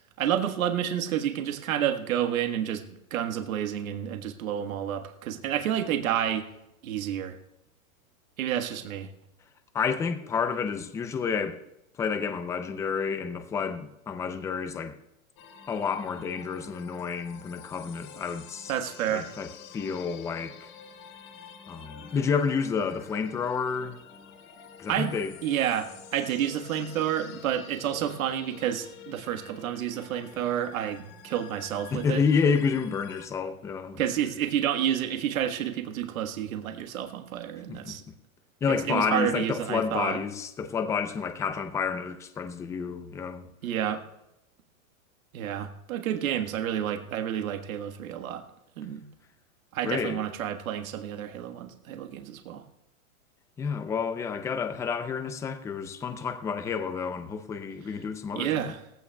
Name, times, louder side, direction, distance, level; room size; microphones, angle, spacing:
voice 1, 0.2-6.5 6.8-7.4 8.4-9.1 18.7-19.3 24.9-25.1 25.4-32.2 34.0-38.0 38.8-40.2 43.6-44.0 45.3-48.4 48.8-49.0 49.7-52.6 58.3-58.8, right 10 dB, 70° right, 1.5 m, -30 dB
voice 2, 9.7-11.6 12.0-15.0 15.7-18.7 19.1-19.5 19.7-20.7 21.7-24.0 24.8-25.3 31.9-34.0 37.7-38.1 38.6-43.5 49.8-50.2 53.6-58.7, left 6 dB, 5° left, 0.4 m, -30 dB
sound 1, 15.4-33.3, left 7 dB, 40° left, 1.9 m, -48 dB
18.5 x 15.5 x 2.3 m
hypercardioid pair, 140°, 42 cm